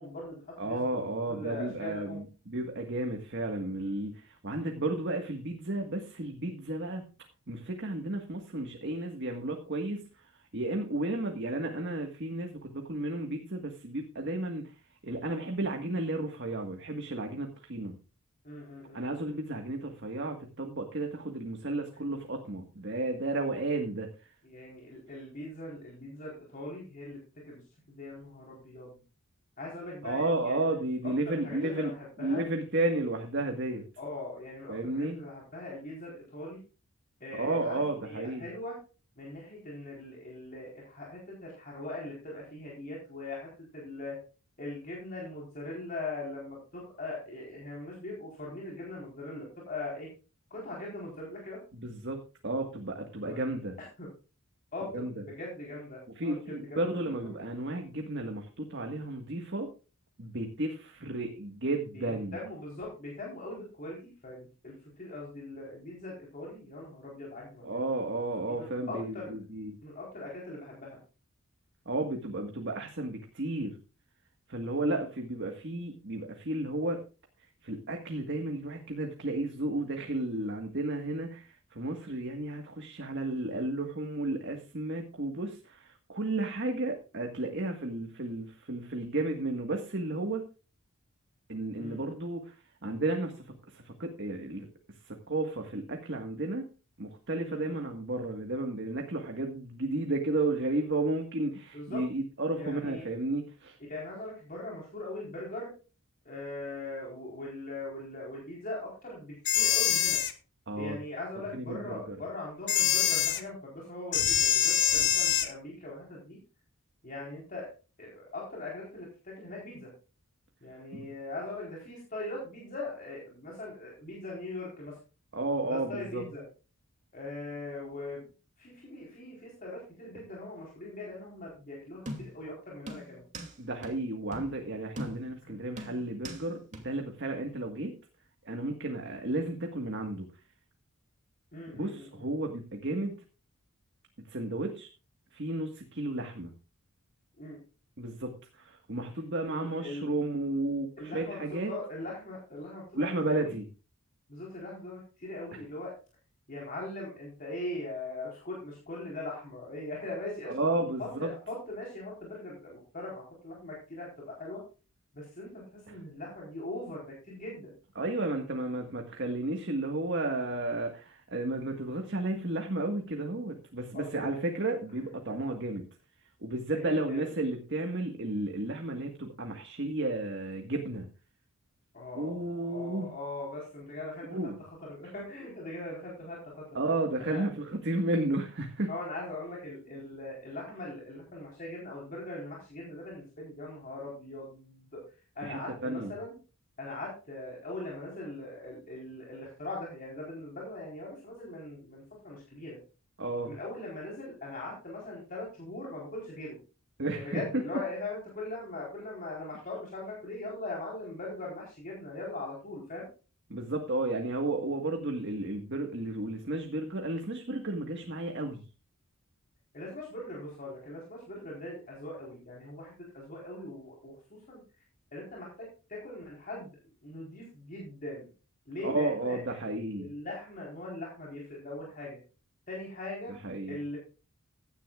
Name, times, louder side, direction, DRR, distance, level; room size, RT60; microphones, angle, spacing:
voice 1, 0.0-1.0 1.3-2.2 15.6-15.7 18.4-19.2 24.4-27.6 27.9-29.0 29.6-30.6 31.0-32.4 34.0-36.6 37.2-38.8 39.2-44.2 44.6-50.1 50.5-51.6 53.3-53.4 54.0-54.1 54.7-56.9 57.2-57.4 61.9-67.8 68.5-69.3 69.8-71.0 74.9-75.0 91.8-92.0 97.5-97.8 101.7-102.0 102.5-103.0 103.9-105.7 106.2-110.2 110.8-116.4 117.0-117.7 118.0-119.9 120.6-125.0 125.7-126.4 127.1-128.3 128.6-133.2 135.4-135.6 141.5-142.0 147.4-147.6 149.5-150.1 151.0-153.5 154.3-155.9 156.5-160.5 161.0-164.6 165.1-167.7 173.9-174.4 176.8-177.3 181.9-186.7 187.2-187.5 188.9-195.0 195.4-196.4 196.8-202.8 203.4-206.6 207.1-213.0 219.7-224.6 225.1-226.8 227.0-228.3 228.7-229.6 230.0-232.2 232.7-233.3 233.7-234.0, left 2 dB, 40° left, -3 dB, 4.3 m, -41 dB
voice 2, 0.6-7.1 7.5-14.7 15.0-18.0 18.9-24.1 30.0-31.9 32.2-33.8 34.7-35.2 37.3-38.5 51.7-52.2 52.4-53.8 54.9-55.1 56.2-59.7 60.2-62.4 67.6-69.8 71.8-73.8 74.5-77.0 77.6-90.4 91.5-92.6 92.8-94.7 95.0-96.6 97.0-103.8 110.7-111.0 111.3-112.2 120.9-121.0 125.3-126.3 133.6-137.9 138.4-140.3 141.7-143.1 144.2-144.9 145.3-146.5 148.0-151.7 152.9-153.7 155.5-155.6 160.5-161.3 165.9-166.0 167.9-175.8 176.4-181.1 182.1-183.1 184.3-184.6 186.7-188.9 195.4-196.1 203.2-203.5 207.0-207.4 213.5-218.6 228.8-230.1 233.3-233.8, right 2 dB, 55° right, 3 dB, 1.7 m, -33 dB
sound 1, 109.5-110.3 112.7-113.4 114.1-115.5, left 10 dB, 55° left, 1.5 m, -25 dB
sound 2, 132.1-132.5 132.9-133.5 133.8-133.9 134.3-134.5 135.0-135.4 135.8-136.4 136.7-136.8, equal, 35° right, 2.7 m, -41 dB
16.5 x 11.5 x 2.5 m, 0.34 s
head